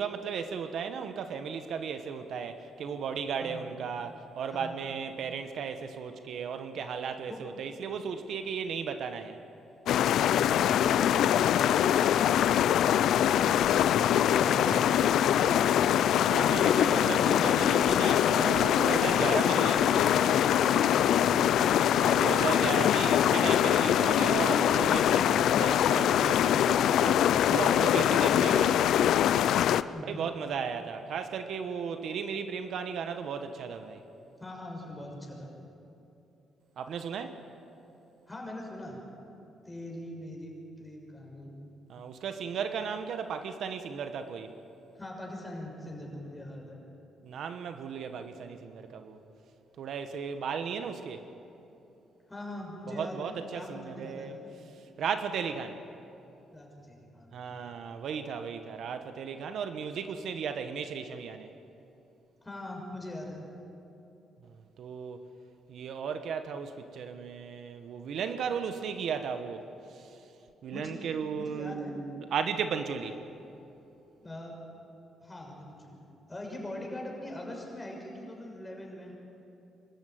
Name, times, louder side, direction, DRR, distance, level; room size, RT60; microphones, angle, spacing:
voice 1, 0.0-9.4 13.5-15.5 16.3-20.5 21.9-28.9 30.0-34.0 36.8-37.4 41.9-44.5 47.2-49.2 49.8-51.2 52.9-54.4 55.0-55.8 57.3-61.5 64.4-64.5 64.8-65.2 65.7-69.6 69.9-70.1 70.6-73.2, right 6 dB, 70° right, 8 dB, 1.2 m, -35 dB
voice 2, 3.4-3.7 4.5-4.8 7.3-7.4 25.1-25.9 29.9-30.3 34.4-35.5 38.3-39.0 39.6-41.5 44.9-46.8 52.3-54.4 56.5-57.6 62.4-63.4 70.7-71.0 71.3-72.0 74.2-74.5 75.2-75.9 76.3-79.1, left 1 dB, 15° left, -1 dB, 6.4 m, -42 dB
sound 1, 9.9-29.8, left 10 dB, 75° left, 0.5 m, -23 dB
sound 2, 12.0-25.3, right 1 dB, 5° right, 1.1 m, -41 dB
25.5 x 14.0 x 9.4 m, 2.9 s
cardioid pair, 90°, 0 cm